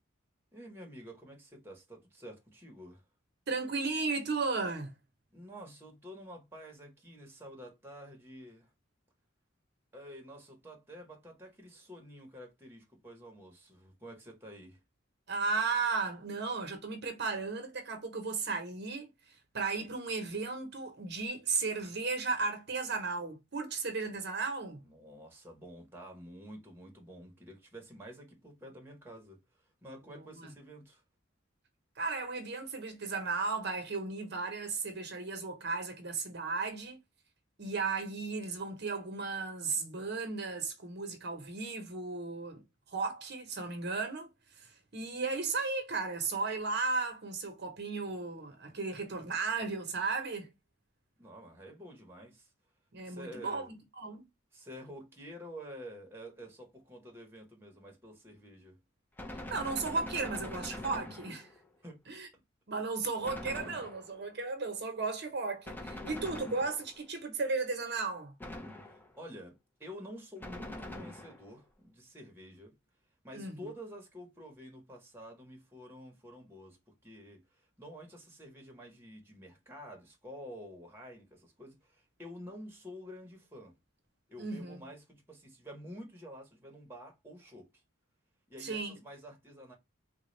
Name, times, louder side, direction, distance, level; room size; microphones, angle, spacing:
voice 1, 0.5-3.0 5.3-8.7 9.9-14.8 24.8-31.0 51.2-52.5 53.0-53.7 54.5-58.8 61.8-62.0 68.8-72.7 73.2-83.8 84.3-87.8 88.5-89.7, equal, 10° right, 1.1 m, -49 dB
voice 2, 3.5-4.9 15.3-19.1 19.5-24.8 30.2-30.5 32.0-37.0 37.6-42.6 42.9-44.3 44.6-50.5 52.9-54.2 59.5-61.5 62.1-62.3 62.7-68.3 73.3-73.6 84.4-84.8 88.6-89.0, right 4 dB, 55° right, 0.9 m, -35 dB
Gunshot gunfire, 59.2-61.7 63.2-64.3 65.6-67.1 68.4-69.2 70.4-71.6, left 1 dB, 10° left, 0.6 m, -43 dB
3.8 x 2.4 x 3.2 m
head